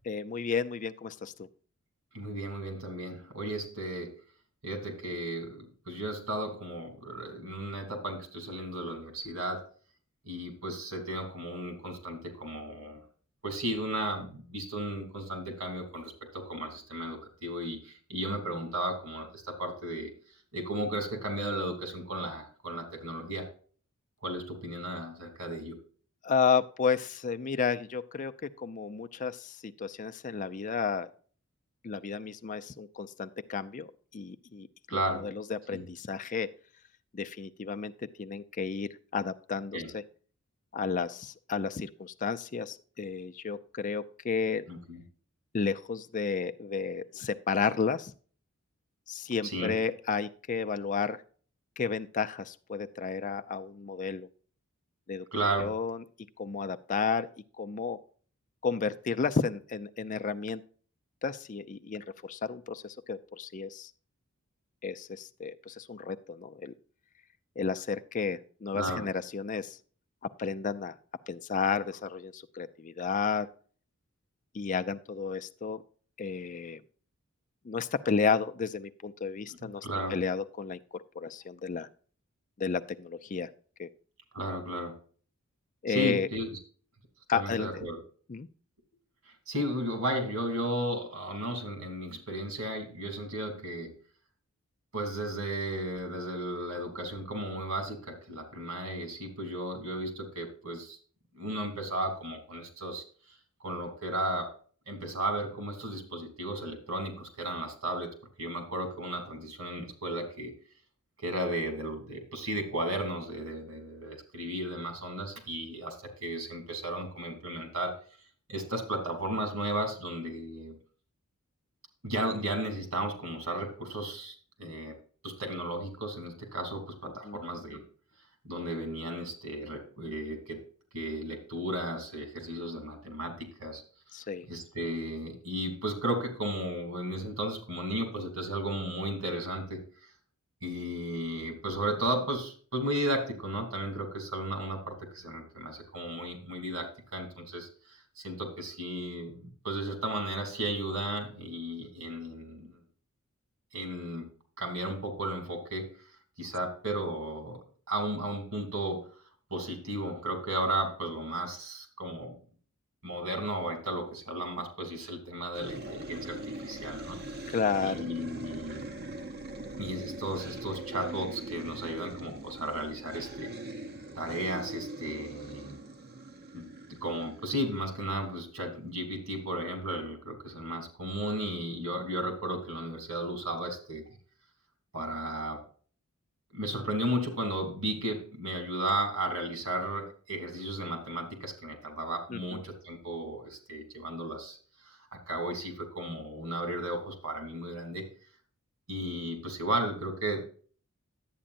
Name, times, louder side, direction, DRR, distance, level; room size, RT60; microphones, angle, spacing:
voice 1, 0.0-1.5 26.2-28.3 28.6-31.1 31.8-36.5 37.1-37.9 38.2-40.0 40.7-44.6 45.5-48.1 49.1-51.2 51.8-54.3 55.1-55.3 55.6-56.0 56.4-57.3 57.6-58.0 58.6-60.6 61.2-63.9 64.8-66.7 67.6-69.8 70.4-70.9 71.3-73.5 74.5-75.8 76.2-76.8 77.7-79.9 80.1-81.9 82.6-83.5 83.8-83.9 85.8-86.3 87.3-87.8 88.3-88.5 127.2-127.4 134.1-134.5 167.5-168.0 192.3-192.6, left 5 dB, 35° left, 11 dB, 0.4 m, -32 dB
voice 2, 2.1-4.1 4.6-9.7 10.2-13.0 13.4-20.1 20.5-23.5 24.2-25.8 34.9-35.3 35.7-35.8 39.7-39.9 44.7-45.0 49.4-49.8 55.3-55.7 68.7-69.1 79.5-80.1 84.3-85.0 85.9-86.6 87.3-88.0 89.5-93.9 94.9-101.0 101.3-103.0 103.6-104.5 104.9-110.5 111.2-118.0 118.5-120.7 122.0-124.9 125.2-127.8 128.4-130.6 130.9-133.8 134.1-134.2 134.4-139.8 140.6-152.8 153.7-154.3 154.6-155.9 156.4-159.1 159.5-162.4 163.0-167.5 167.8-168.9 169.8-173.5 174.1-175.8 176.5-184.0 184.9-185.6 186.5-198.1 198.9-200.4, right 1 dB, 75° right, 6 dB, 2.8 m, -34 dB
sound 1, 165.5-178.5, right 2 dB, 45° right, 0.9 m, -42 dB
11.0 x 8.7 x 2.6 m, 0.42 s
head